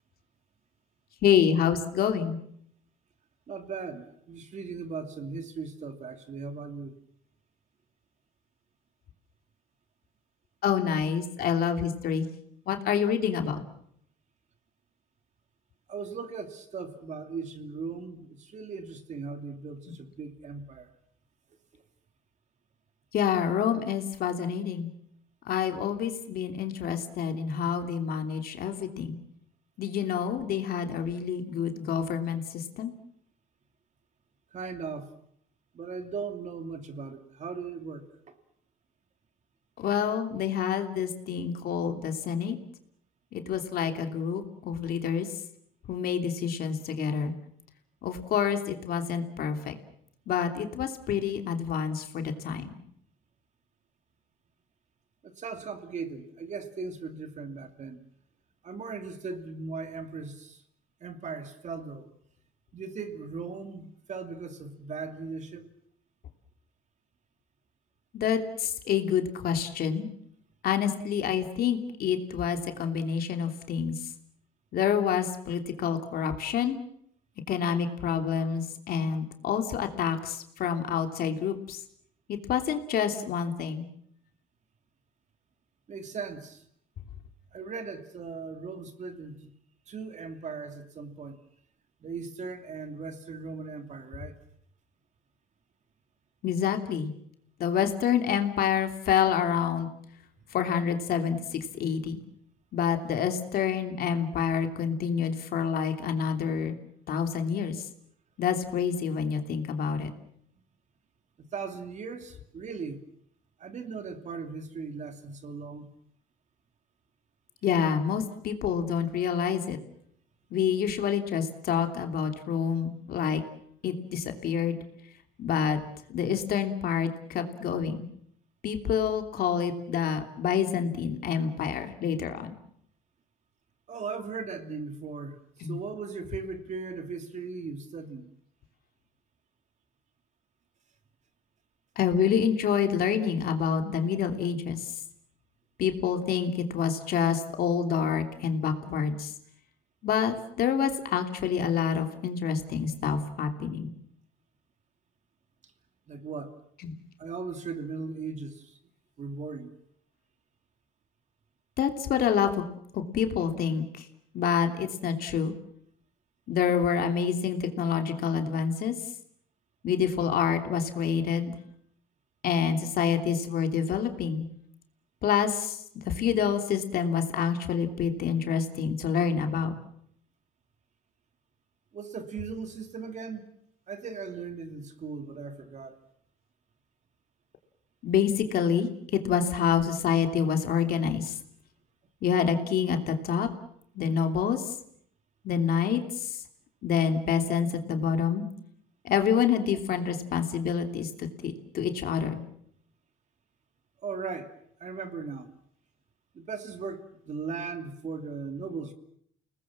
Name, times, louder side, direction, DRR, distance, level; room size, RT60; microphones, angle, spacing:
voice 1, 1.2-2.4 10.6-12.2 12.7-13.6 19.9-20.0 23.1-24.9 25.5-29.2 29.8-32.9 39.8-42.6 43.3-45.3 45.9-47.3 48.0-49.7 50.3-52.8 68.1-70.1 70.6-74.0 74.7-76.8 77.5-81.8 82.3-83.9 96.4-97.1 97.6-99.9 100.5-102.2 102.7-106.7 107.1-107.7 108.4-110.1 117.6-119.8 120.5-123.4 123.8-124.8 125.4-125.8 126.1-128.0 128.6-132.5 135.6-135.8 142.0-144.8 145.8-149.3 150.0-153.9 156.8-156.9 161.8-162.6 162.9-164.0 164.3-165.5 166.5-168.9 169.8-171.5 172.4-174.5 175.2-179.7 188.0-191.3 192.2-193.5 193.9-194.6 195.4-196.3 196.8-198.4 199.0-202.4, left 8 dB, 65° left, 6 dB, 3.1 m, -27 dB
voice 2, 3.5-6.9 15.9-20.9 34.5-35.1 35.7-38.3 55.2-58.0 58.6-60.6 61.0-62.1 62.7-65.7 85.9-86.6 87.5-89.5 89.9-91.4 92.0-94.3 111.5-113.0 113.6-115.9 133.9-135.4 135.6-138.3 156.1-156.5 157.2-158.8 159.2-159.7 181.9-183.5 183.9-185.9 204.0-204.5 204.8-205.5 206.3-208.9, right 5 dB, 45° right, 8 dB, 2.7 m, -38 dB
30.0 x 19.5 x 7.4 m, 0.69 s
cardioid pair, 110°, 17 cm